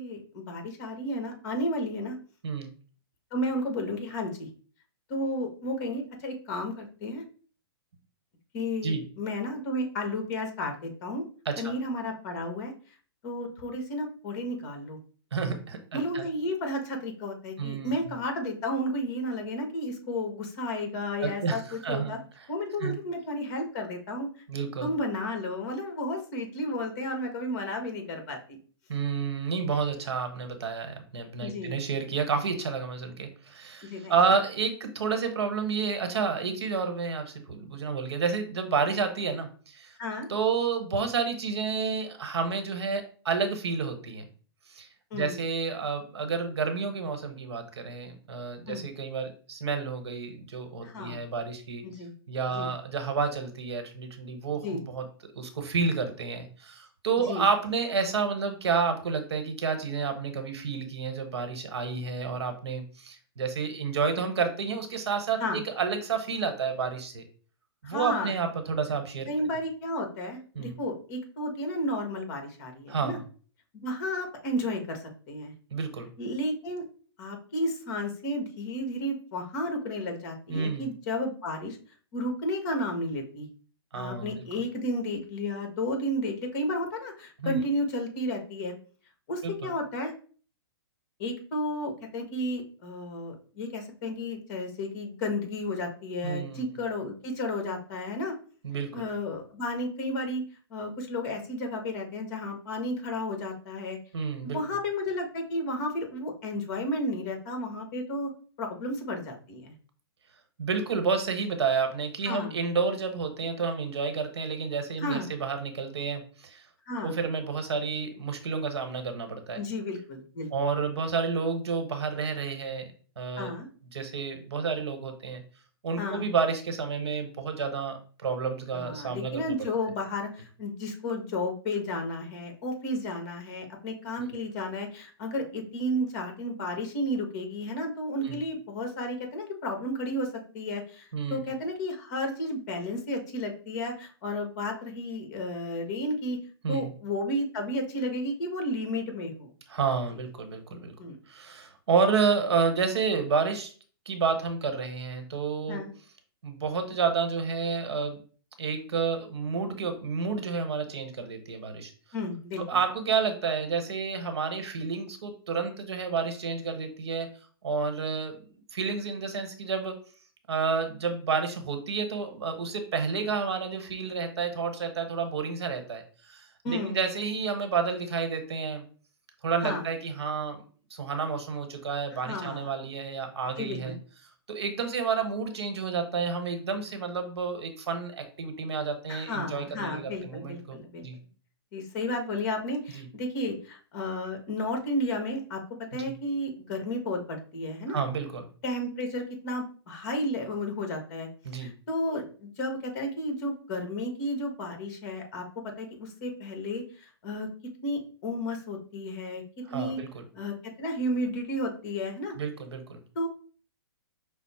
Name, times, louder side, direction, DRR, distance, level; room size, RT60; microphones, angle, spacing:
voice 1, 0.0-2.1 3.3-4.5 5.1-7.2 8.5-11.2 11.6-12.7 13.2-15.0 15.9-22.2 22.5-24.3 24.8-28.6 31.4-31.8 33.8-34.2 40.0-40.3 45.1-45.4 48.7-48.8 50.8-51.2 51.8-52.1 52.5-52.7 54.6-54.8 57.3-57.4 65.4-65.6 67.8-68.3 69.3-73.2 73.7-75.5 76.2-76.9 77.2-81.8 82.1-83.5 83.9-88.7 89.3-90.1 91.2-98.3 98.9-100.4 100.7-104.0 104.4-108.3 108.6-109.7 112.2-112.6 115.0-115.3 116.9-117.2 119.6-120.5 123.4-123.7 126.0-126.3 128.7-146.4 146.7-149.5 150.7-151.2 155.7-155.9 162.1-162.8 176.6-177.0 179.6-179.9 182.1-182.7 183.6-183.9 189.1-191.0 191.7-195.6 195.9-198.0 198.6-201.3 201.6-210.0 210.3-212.4 213.1-213.3, left 1 dB, 45° left, 4 dB, 1.3 m, -32 dB
voice 2, 15.3-16.2 17.6-17.9 21.2-22.1 22.8-23.0 24.5-24.9 28.9-40.0 40.3-44.3 44.7-51.8 52.3-55.0 55.3-67.2 67.8-69.3 70.5-70.7 72.9-73.2 75.7-76.1 80.5-80.9 83.9-84.3 87.4-87.6 89.4-89.7 96.2-96.6 98.6-98.9 104.1-104.6 110.6-116.6 117.0-119.6 120.5-123.5 123.9-125.4 125.8-129.4 138.2-138.4 141.1-141.4 146.6-146.9 149.7-150.9 151.3-153.7 154.1-155.8 156.4-158.2 158.6-161.9 162.7-167.3 167.6-168.4 168.7-169.9 170.5-178.8 179.4-180.6 180.9-184.0 184.5-191.2 192.9-193.0 196.0-196.1 197.9-198.5 201.4-201.7 209.7-210.2 212.3-213.0, right 5 dB, 85° right, 7 dB, 1.1 m, -30 dB
5.2 x 2.0 x 4.2 m, 0.41 s
hypercardioid pair, 150°, 13 cm